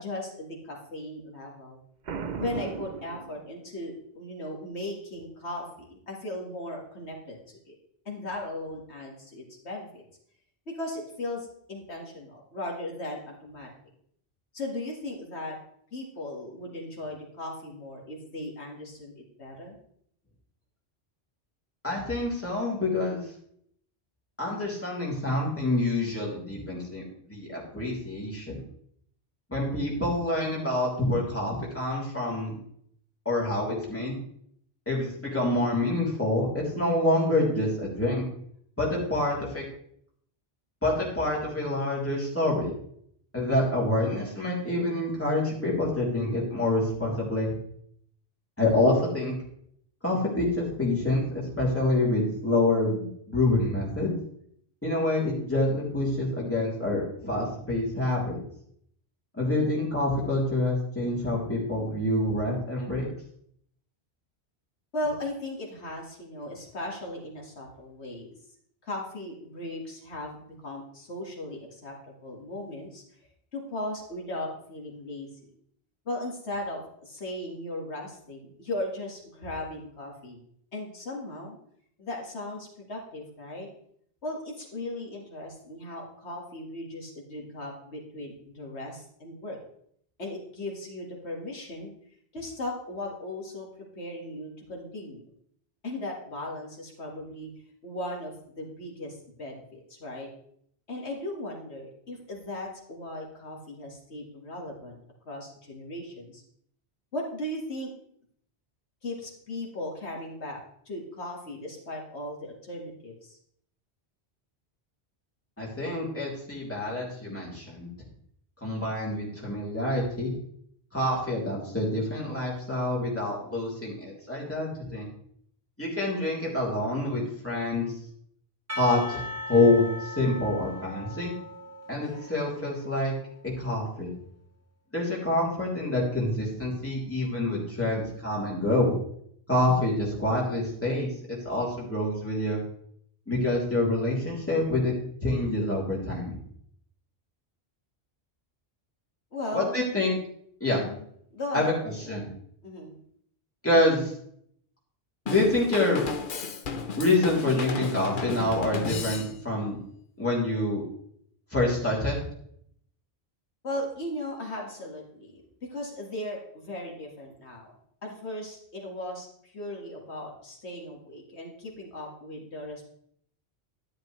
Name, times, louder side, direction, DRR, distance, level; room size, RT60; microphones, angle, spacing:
voice 1, 0.0-1.8 2.3-7.7 8.1-10.0 10.7-13.7 14.5-15.6 15.9-19.8 64.9-68.3 68.8-70.4 70.6-71.9 72.2-73.0 73.5-75.3 76.1-80.4 80.7-81.6 82.0-83.7 84.2-89.6 90.2-91.9 92.3-93.7 94.0-95.2 95.8-97.5 97.8-100.3 100.9-105.0 105.3-106.4 107.1-107.9 109.0-110.6 110.9-113.4 149.3-149.8 150.8-151.0 151.3-151.7 152.6-152.9 163.6-167.7 168.0-172.8, left 1 dB, 80° left, -1 dB, 2.2 m, -37 dB
Boom, 2.1-3.9, right 6 dB, 45° right, 0.7 m, -36 dB
voice 2, 21.8-23.2 24.4-28.6 29.5-32.5 33.2-34.2 34.8-38.2 38.8-39.6 40.8-42.7 43.3-47.5 48.6-49.3 50.0-54.1 54.8-58.4 59.3-63.1 115.6-117.9 118.6-120.3 120.9-125.1 125.8-127.9 128.7-129.2 129.5-131.3 131.9-133.1 133.4-134.1 134.9-139.0 139.5-142.6 143.3-144.9 145.2-146.4 149.5-150.1 150.6-150.8 151.5-151.7 152.1-152.3 153.6-154.1 155.2-156.0 157.0-159.8 160.2-160.8 161.5-162.2, left 2 dB, 10° left, -5 dB, 3.3 m, -27 dB
Percussion / Church bell, 128.7-133.7, left 2 dB, 15° right, 1.0 m, -40 dB
Drum kit / Drum, 155.3-159.6, left 5 dB, 55° left, 0.9 m, -34 dB
11.5 x 10.5 x 3.2 m, 0.67 s
omnidirectional pair, 1.1 m